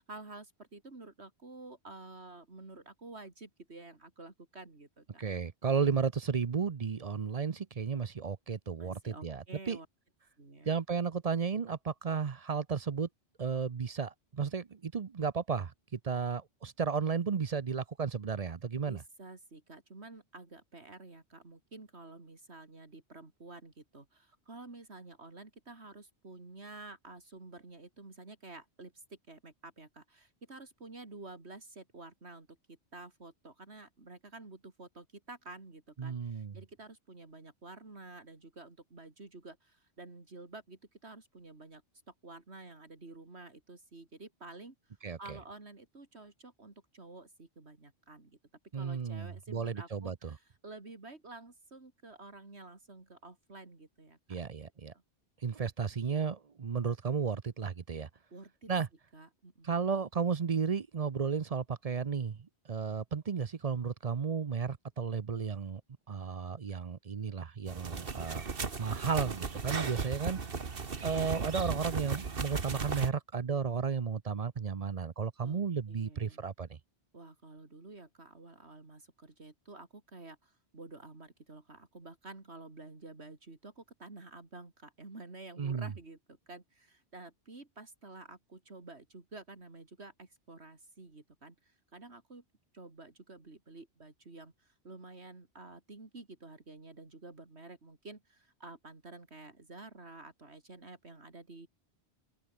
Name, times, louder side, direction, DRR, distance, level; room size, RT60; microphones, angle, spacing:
voice 1, 0.0-5.2 8.8-9.9 10.4-10.8 18.8-41.8 42.1-48.4 48.8-54.4 54.9-55.0 58.3-58.7 59.1-59.7 75.4-75.6 75.9-76.5 77.1-92.4 92.7-101.7, right 3 dB, 75° right, 3.6 m, -50 dB
voice 2, 5.2-9.8 10.7-13.1 13.4-15.7 16.0-19.0 36.0-36.5 45.0-45.2 48.7-50.1 54.3-54.9 55.4-58.1 58.7-58.9 59.6-65.8 66.1-68.4 68.8-70.4 71.0-76.8 85.6-85.9, right 6 dB, 40° right, 0.7 m, -33 dB
sound 1, 67.7-73.1, right 5 dB, 55° right, 1.7 m, -36 dB
open air
omnidirectional pair, 1.1 m